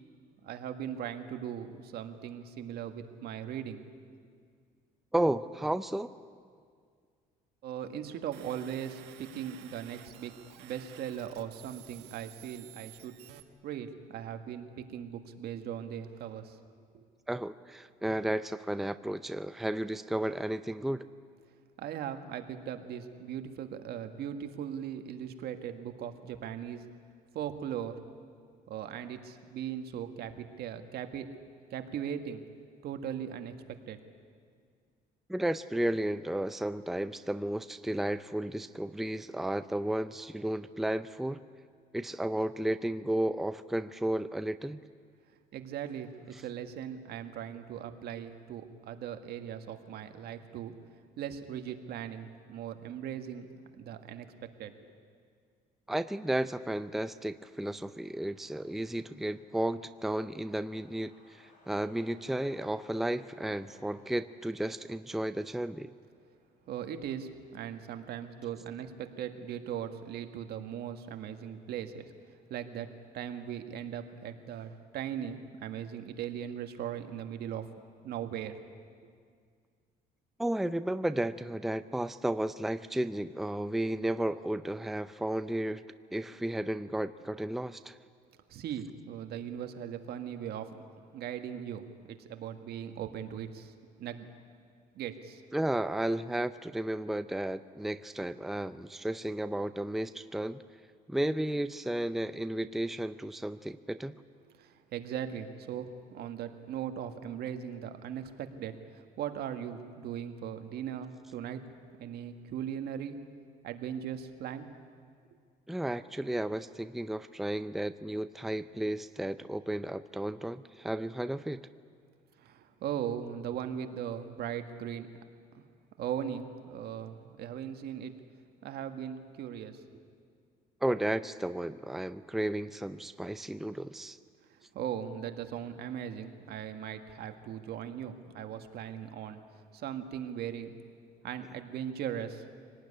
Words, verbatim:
I have been trying to do something similar with my reading. Oh, how so? Uh, instead of always picking the next big bestseller or something I feel I should read, I have been picking books based on their covers. Oh, uh, that's a fun approach. Uh, have you discovered anything good? I have I picked up this beautiful, uh, beautifully illustrated book of Japanese folklore, uh, and it's been so capita- capi- captivating, totally unexpected. But that's brilliant. Uh, sometimes the most delightful discoveries are the ones you don't plan for. It's about letting go of control a little. Exactly, it's a lesson I am trying to apply to other areas of my life too. Less rigid planning, more embracing the unexpected. I think that's a fantastic philosophy. It's uh, easy to get bogged down in the minute, uh, minutiae of a life and forget to just enjoy the journey. Uh, it is, and sometimes those unexpected detours lead to the most amazing places, like that time we end up at the tiny, amazing Italian restaurant in the middle of nowhere. Oh, I remember that uh, that pasta was life-changing. Uh, we never would have found it if we hadn't got gotten lost. See, uh, the universe has a funny way of guiding you. It's about being open to its nuggets. Yeah, I'll have to remember that next time I'm stressing about a missed turn. Maybe it's an uh, invitation to something better. Exactly. So, on that note of embracing the unexpected, what are you doing for dinner tonight? Any culinary adventures planned? Yeah, actually, I was thinking of trying that new Thai place that opened up downtown. Have you heard of it? Oh, the one with the bright green awning. Uh, I haven't seen it. I have been curious. Oh, that's the one. I am craving some spicy noodles. Oh, that does sound amazing. I might have to join you. I was planning on something very unadventurous.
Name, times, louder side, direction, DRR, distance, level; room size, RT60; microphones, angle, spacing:
voice 1, 0.4-3.8 7.6-10.3 10.6-13.2 13.6-16.6 16.9-17.0 21.8-26.9 27.3-28.0 28.7-31.3 31.7-32.4 32.8-33.5 33.9-34.0 45.5-50.7 51.2-54.8 66.7-72.1 72.5-78.6 88.5-90.8 91.1-93.7 94.0-94.3 95.0-95.4 104.6-111.7 112.0-113.2 113.6-114.7 122.4-125.1 125.5-125.6 126.0-128.1 128.6-130.0 134.7-139.4 139.7-140.7 141.2-142.4, right 9 dB, 70° right, 7 dB, 1.9 m, -39 dB
voice 2, 5.1-6.1 17.3-21.0 35.3-41.4 41.9-44.8 55.9-65.9 80.4-85.8 86.1-88.0 95.5-100.6 101.1-104.2 115.7-121.7 130.8-134.2, right 1 dB, ahead, 12 dB, 0.6 m, -33 dB
sound 1, 8.3-13.4, right 14 dB, 85° right, 1.4 m, -53 dB
Truck, 57.2-72.4 72.7-72.8 73.1-74.0 74.2-74.3 74.7-75.1, left 2 dB, 45° left, 7.3 m, -65 dB
25.0 x 18.5 x 9.9 m, 2.1 s
cardioid pair, 110°, 17 cm